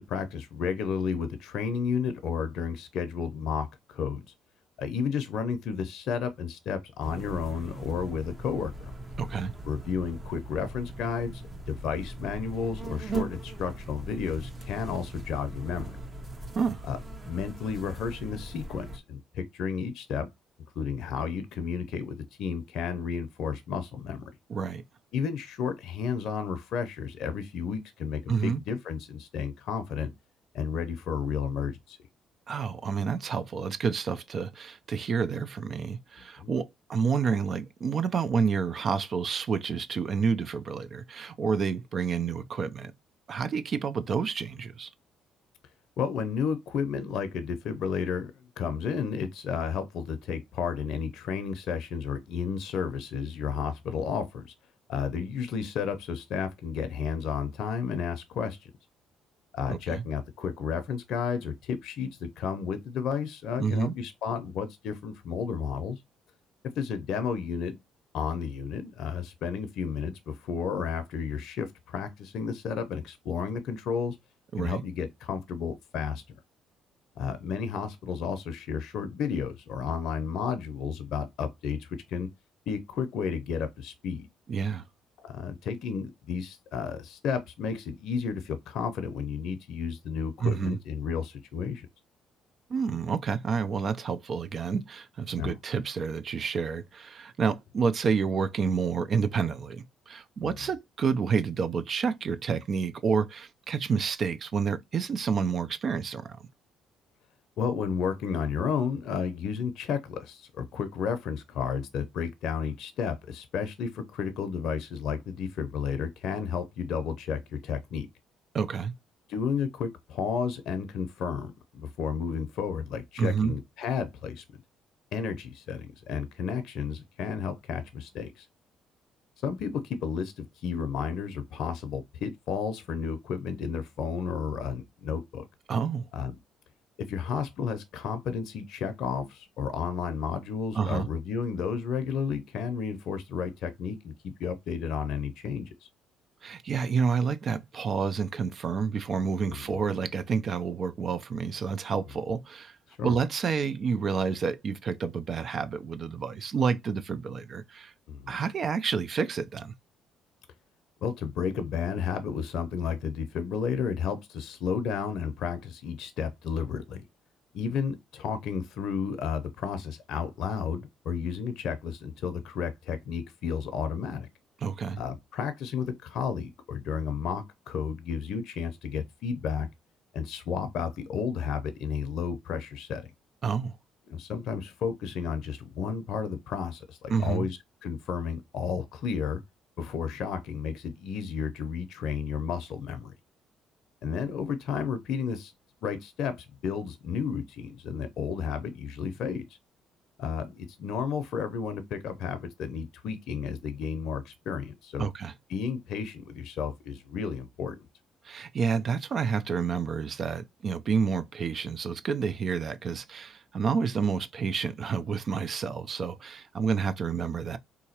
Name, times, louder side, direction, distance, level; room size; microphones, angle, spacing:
voice 1, 0.0-4.2 4.8-8.9 9.7-11.4 11.7-16.0 16.9-17.0 17.2-20.3 20.8-24.2 25.1-30.1 30.5-32.0 36.4-36.5 46.0-54.5 54.9-58.7 59.5-66.0 66.8-67.8 68.1-74.2 74.6-76.2 77.2-82.3 82.7-84.3 85.2-91.9 95.4-95.5 100.4-100.7 107.6-118.1 119.3-124.4 125.1-128.5 129.4-135.5 136.1-136.3 137.0-145.7 149.5-149.8 153.0-153.1 158.1-158.4 161.0-167.0 167.5-174.3 175.0-179.7 180.1-183.1 184.1-189.4 189.8-193.1 194.0-195.5 195.8-199.4 200.2-205.1 205.5-207.8, left 6 dB, 75° left, 0.5 m, -32 dB
sound 1, 7.0-19.0, right 2 dB, 30° right, 1.0 m, -39 dB
voice 2, 9.2-9.5 16.6-16.8 24.5-24.8 28.3-28.6 32.5-42.9 43.3-44.9 59.7-60.0 63.6-63.9 74.5-74.8 84.5-84.8 90.4-90.8 92.7-106.4 118.5-118.9 123.2-123.5 135.7-136.1 140.7-141.1 146.4-152.8 153.0-157.9 158.3-159.7 174.6-175.0 183.4-183.7 187.1-187.5 205.0-205.3 208.2-217.6, right 6 dB, 50° right, 0.5 m, -29 dB
3.6 x 2.8 x 2.8 m
supercardioid pair, 70°, 0 cm